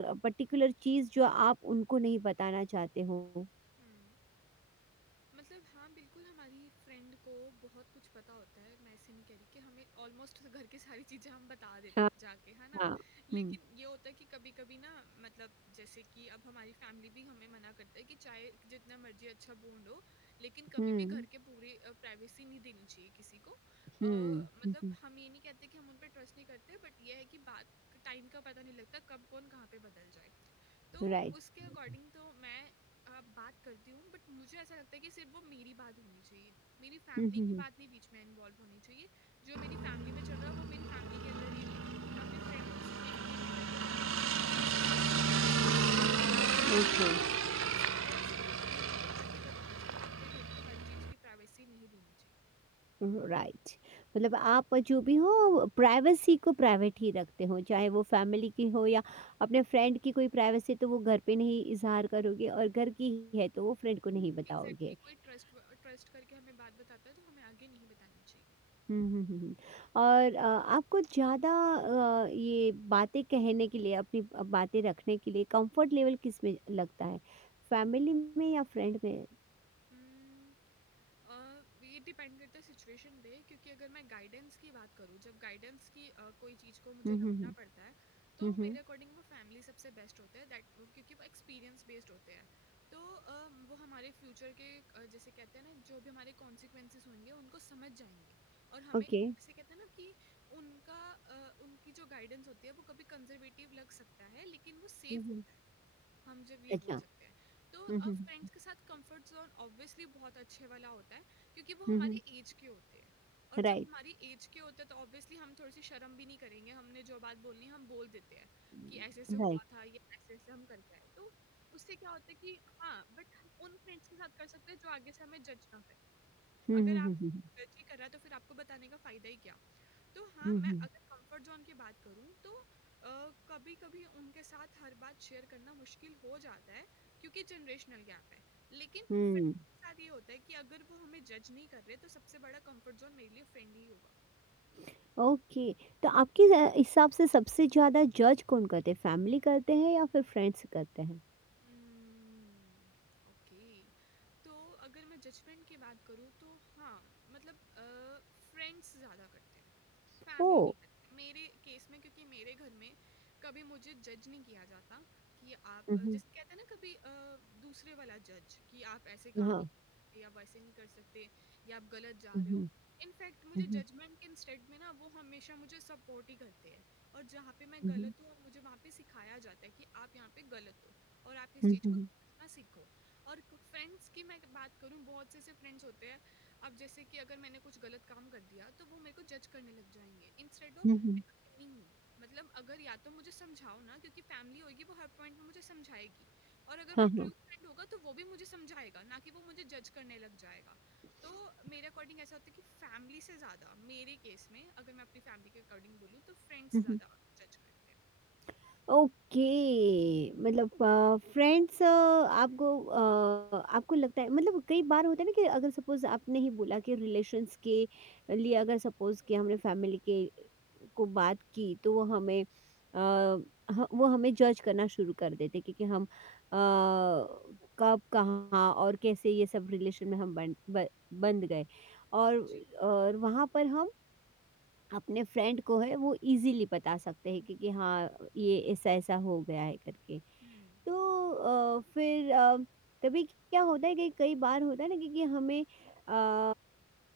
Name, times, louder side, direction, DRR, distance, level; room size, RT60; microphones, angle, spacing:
voice 1, 0.0-3.5 12.0-12.1 12.8-13.0 13.3-13.6 20.8-21.2 24.0-24.9 31.0-31.3 37.2-37.6 46.7-47.2 53.0-64.9 68.9-79.3 87.0-87.5 88.4-88.8 98.9-99.3 105.1-105.4 106.7-107.0 107.9-108.2 111.9-112.2 113.6-113.8 118.8-118.9 119.3-119.6 126.7-127.3 130.4-130.9 139.1-139.5 144.8-151.2 160.4-160.7 165.9-166.2 169.4-169.7 172.3-172.7 173.6-173.8 177.8-178.1 181.6-182.1 190.8-191.2 197.0-197.3 206.7-207.0 208.6-220.3 221.0-222.5 222.9-233.9 234.9-240.2 240.9-242.7 243.0-243.3 243.5-246.5, right 5 dB, 35° right, 0.4 m, -30 dB
voice 2, 3.8-4.2 5.3-27.7 27.9-30.3 30.6-32.7 33.1-52.3 62.6-62.9 64.5-68.4 79.9-80.5 80.9-105.6 106.3-113.1 113.5-121.3 121.7-125.8 126.7-127.1 127.6-138.4 138.7-139.1 139.3-139.4 139.8-144.0 151.6-152.9 153.2-159.6 160.3-160.7 161.1-165.1 165.4-169.7 170.1-172.6 173.0-176.8 177.1-180.9 181.2-181.8 182.4-190.9 191.5-207.9 232.4-232.6 240.4-240.8, right 4 dB, 55° right, 4.0 m, -54 dB
sound 1, 39.5-51.1, right 6 dB, 75° right, 1.0 m, -34 dB
open air
head